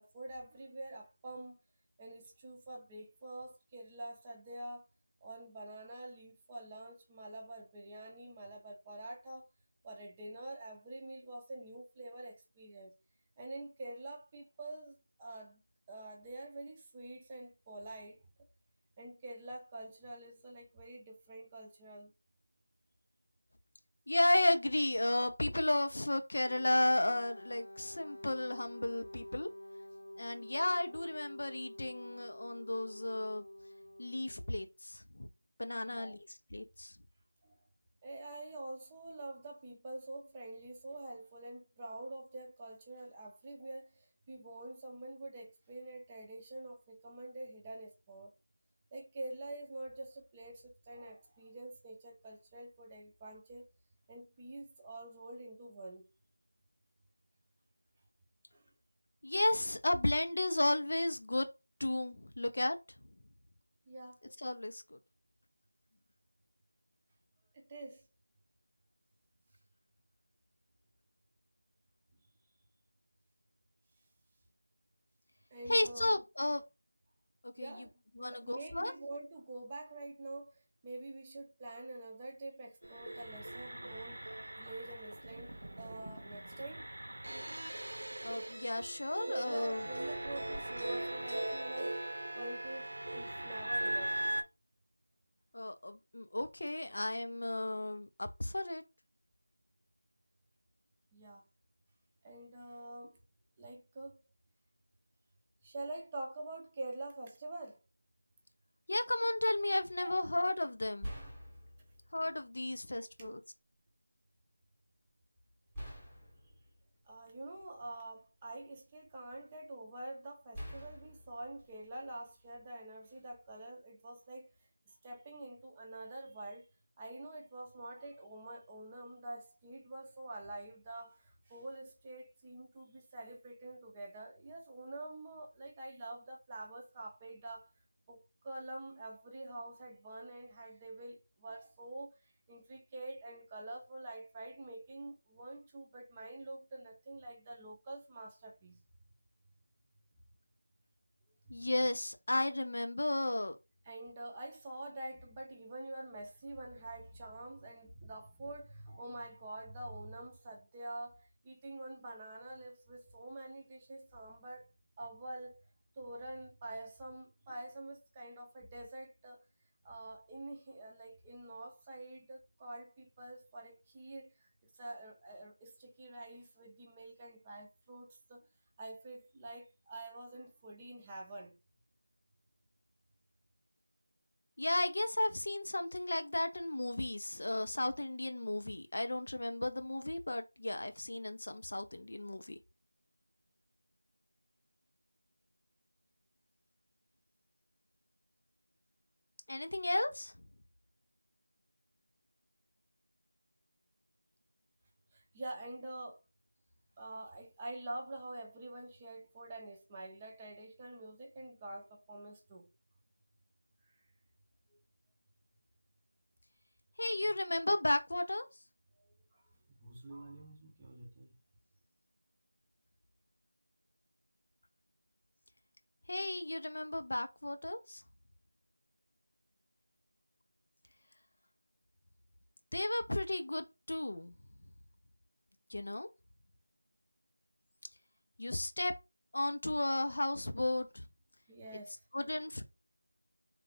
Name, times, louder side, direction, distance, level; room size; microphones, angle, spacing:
voice 1, 0.0-1.6 2.0-4.9 5.2-9.5 9.8-12.9 13.4-15.6 15.9-18.2 19.0-22.1 35.7-36.2 37.4-37.5 38.0-48.3 48.9-53.7 54.1-56.0 58.5-58.6 63.9-64.2 67.5-68.1 75.5-76.1 77.6-77.9 78.2-84.3 84.6-86.9 89.3-92.0 92.3-94.2 101.1-101.4 102.2-103.2 103.6-104.2 105.6-107.8 110.0-110.1 113.0-113.4 117.1-124.5 125.0-126.7 127.0-137.7 138.1-142.2 142.5-148.8 153.9-164.7 165.0-165.6 166.0-169.4 169.8-178.5 178.8-181.6 205.1-206.2 207.0-212.7 217.3-217.4 219.4-219.5 219.8-221.4 241.5-242.0, right 2 dB, 15° right, 0.6 m, -46 dB
voice 2, 24.1-29.5 30.2-33.4 34.0-35.3 35.6-37.0 59.2-61.5 61.8-62.8 64.4-65.0 75.7-76.6 77.4-77.7 78.1-78.9 88.2-89.8 95.5-98.8 108.9-111.1 112.1-113.4 151.5-153.6 184.6-192.6 199.5-200.3 217.0-218.5 226.1-228.0 232.7-234.3 235.7-236.1 238.4-238.9 239.3-241.0 242.1-242.6, left 1 dB, 60° left, 0.6 m, -33 dB
Wind instrument woodwind instrument, 26.4-34.5, left 1 dB, 80° left, 1.2 m, -50 dB
sound 1, 82.8-94.4, right 1 dB, 70° right, 0.7 m, -40 dB
sound 2, 110.2-110.4 111.0-112.3 113.2-113.3 115.7-117.9 118.5-119.3 120.5-122.6, equal, 5° left, 1.0 m, -47 dB
3.3 x 2.4 x 3.5 m
figure-of-eight pair, 170°, 0 cm